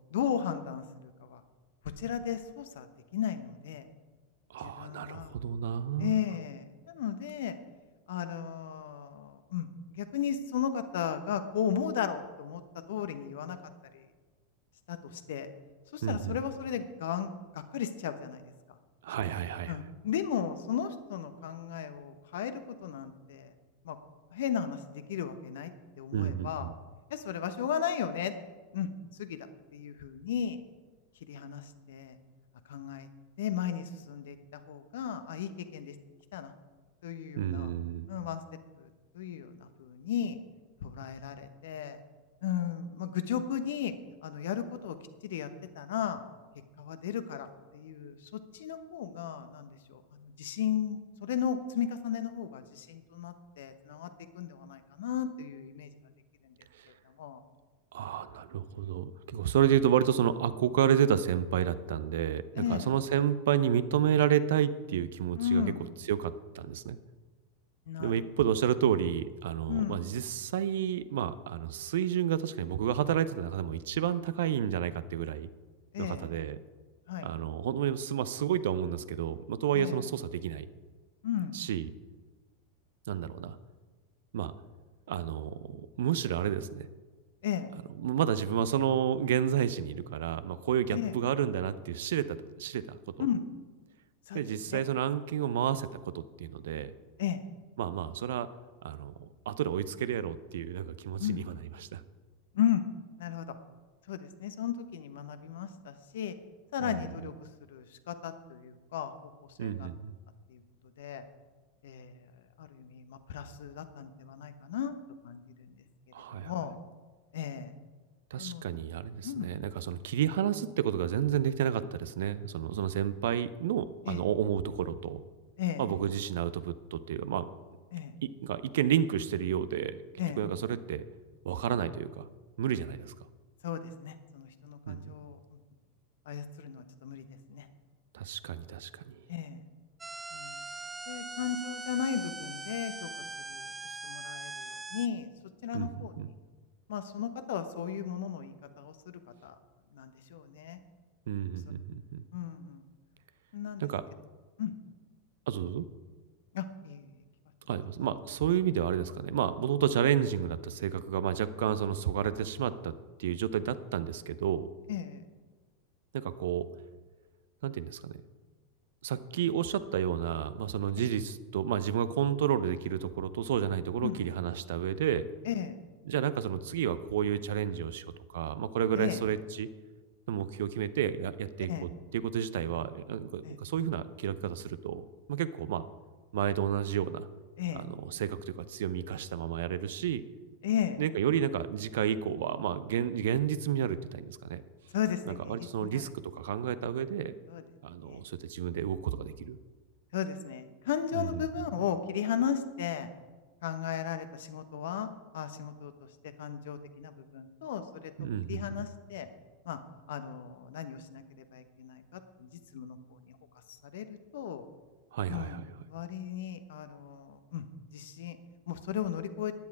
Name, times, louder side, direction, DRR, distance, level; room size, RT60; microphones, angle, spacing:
voice 1, 0.1-1.4 1.8-3.9 4.6-5.3 6.0-7.6 8.1-12.6 12.9-13.6 13.9-14.0 14.9-15.5 15.9-18.8 19.7-23.5 23.8-24.0 24.3-26.7 27.1-28.3 28.7-28.9 29.2-29.4 29.7-30.6 31.3-32.2 32.7-33.1 33.4-35.9 36.3-36.5 37.0-37.7 38.1-38.4 38.8-40.4 40.8-42.0 42.4-43.9 44.2-45.0 45.2-45.5 45.7-46.2 46.8-55.9 56.4-56.5 57.2-57.4 62.6-62.9 65.4-65.9 67.9-68.2 69.7-70.1 75.9-76.3 77.1-77.3 79.7-80.0 81.2-81.6 87.4-87.7 90.9-91.2 93.2-93.4 94.3-94.4 94.7-94.8 97.2-97.4 101.2-101.5 102.5-102.8 103.2-103.6 104.1-106.4 106.7-109.1 109.6-109.9 110.5-110.6 111.0-111.2 111.8-112.3 112.6-115.0 115.2-115.9 116.3-116.8 117.3-117.7 118.4-118.7 119.2-119.5 124.1-124.2 125.6-126.0 127.9-128.1 130.2-130.4 133.6-135.6 136.3-137.7 139.3-139.6 140.3-140.6 141.1-145.3 145.6-146.3 146.9-149.5 149.9-150.8 152.3-152.8 153.5-153.8 154.6-154.7 156.5-157.2 164.9-165.2 174.0-174.2 175.4-175.8 178.9-179.2 181.7-181.9 183.4-183.6 187.6-187.9 190.6-191.0 194.9-196.0 197.5-197.6 198.0-198.2 200.1-203.1 203.6-206.1 206.4-208.1 208.5-209.3 209.6-209.8 210.1-213.0 213.2-213.4 213.7-214.6 215.3-215.6 215.9-217.6 217.9-218.4 218.7-219.5, left 9 dB, 65° left, 10 dB, 1.1 m, -35 dB
voice 2, 4.5-6.2 16.0-16.3 19.0-19.8 26.1-26.7 37.4-38.1 56.8-56.9 57.9-65.6 66.1-67.0 68.0-75.5 76.0-76.6 77.2-80.7 81.5-81.9 83.1-83.6 84.3-84.5 85.1-86.9 88.0-93.3 94.3-96.9 97.8-98.5 98.8-101.5 101.8-102.0 106.8-107.3 109.6-110.1 116.1-116.5 118.3-125.2 125.8-127.5 128.2-130.0 130.4-131.0 131.4-132.3 132.6-133.1 134.9-135.1 138.1-139.2 145.7-145.9 146.2-146.3 151.3-152.2 153.8-154.0 155.5-155.9 157.7-162.9 163.2-164.7 166.1-166.7 167.6-168.2 169.0-175.3 176.1-178.0 178.3-179.7 180.3-181.7 182.1-185.9 186.3-187.3 187.7-190.2 191.0-194.6 195.3-197.3 197.8-199.6 201.1-201.4 208.2-208.6 215.1-215.6, right 10 dB, 65° right, 15 dB, 0.7 m, -30 dB
sound 1, 140.0-145.1, right 3 dB, 10° right, 0.6 m, -41 dB
15.5 x 10.5 x 4.8 m, 1.4 s
figure-of-eight pair, 85°, 0 cm